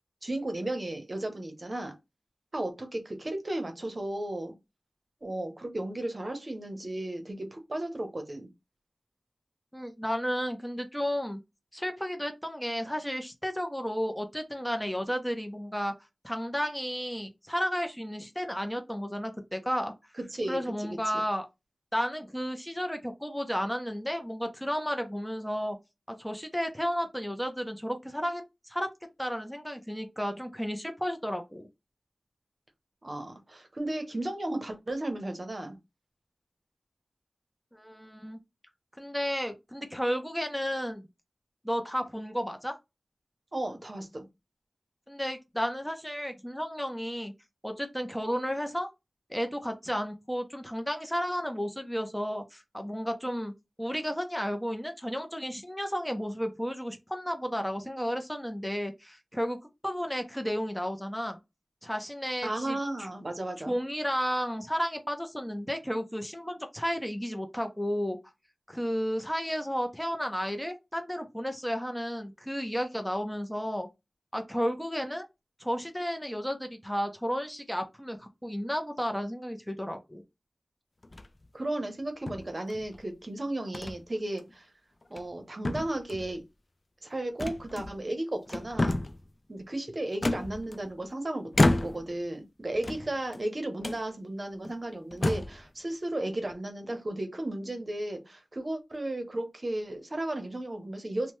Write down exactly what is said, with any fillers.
주인공 네 명의 여자분이 있잖아. 아, 어떻게 그 캐릭터에 맞춰서 어, 그렇게 연기를 잘할 수 있는지 되게 푹 빠져들었거든. 음, 나는 근데 좀 슬프기도 했던 게 사실 시대적으로 어쨌든 간에 여자들이 뭔가 당당히 살아갈 수 있는 시대는 아니었던 거잖아, 그때가. 그치, 그래서 그치, 그치. 뭔가 나는 그 시절을 겪어보지 않았는데 뭔가 드라마를 보면서 아, 저 시대에 태어났던 여자들은 저렇게 살았, 살았겠다라는 생각이 드니까 좀 괜히 슬퍼지더라고. 아, 근데 김성령은 다른 삶을 살잖아. 음, 근데, 근데 결국에는 너 다 본 거 맞아? 어, 다 봤어. 근데 나는 사실 김성령이 어쨌든 결혼을 해서 애도 갖지 않고 좀 당당히 살아가는 모습이어서 아, 뭔가 좀 우리가 흔히 알고 있는 전형적인 신여성의 모습을 보여주고 싶었나 보다라고 생각을 했었는데 결국 끝부분에 그 내용이 나오잖아. 자신의 집 조- 아, 맞아, 맞아. 종이랑 사랑에 빠졌었는데 결국 그 신분적 차이를 이기지 못하고 그 사이에서 태어난 아이를 딴 데로 보냈어야 하는 그 이야기가 나오면서 아, 결국에는 저 시대에는 여자들이 다 저런 식의 아픔을 갖고 있나 보다라는 생각이 들더라고. 그러네, 생각해보니까 나는 그 김성령이 되게, 어, 당당하게 살고, 그 다음에 아기가 없잖아. 근데 그 시대에 아기를 안 낳는다는 걸 상상을 못 하는 거거든. 그러니까 아기가, 아기를 못 낳아서 못 낳는 건 상관이 없는데, 스스로 아기를 안 낳는다? 그건 되게 큰 문제인데, 그거를 그렇게 살아가는 김성령을 보면서 이, 여,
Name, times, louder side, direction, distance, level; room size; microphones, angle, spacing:
voice 1, 0.2-1.9 2.5-4.5 5.2-8.5 20.3-20.9 33.0-35.8 43.5-44.2 62.4-63.7 81.5-84.7 85.1-86.4 87.0-89.0 89.5-101.3, right 1 dB, 45° right, 0.8 m, -34 dB
voice 2, 9.7-11.4 11.7-15.9 16.2-19.9 20.5-21.5 21.9-25.8 26.2-28.9 29.2-31.7 37.7-38.4 39.0-41.1 41.6-42.7 45.1-47.3 47.6-48.9 49.3-53.5 53.8-59.6 59.8-61.4 61.8-62.8 63.7-68.2 68.7-73.9 74.3-75.3 75.6-80.2, equal, 5° left, 0.6 m, -32 dB
sound 1, 81.0-81.5 82.3-83.0 83.7-84.0 84.4-84.5 85.0-85.4 85.6-86.4 87.4-88.1 88.5-89.2 90.2-91.0 91.5-92.2 92.7-93.4 93.8-94.0 94.6-94.7 95.1-95.6, left 2 dB, 45° left, 0.3 m, -30 dB
2.8 x 2.1 x 3.0 m
cardioid pair, 40°, 0 cm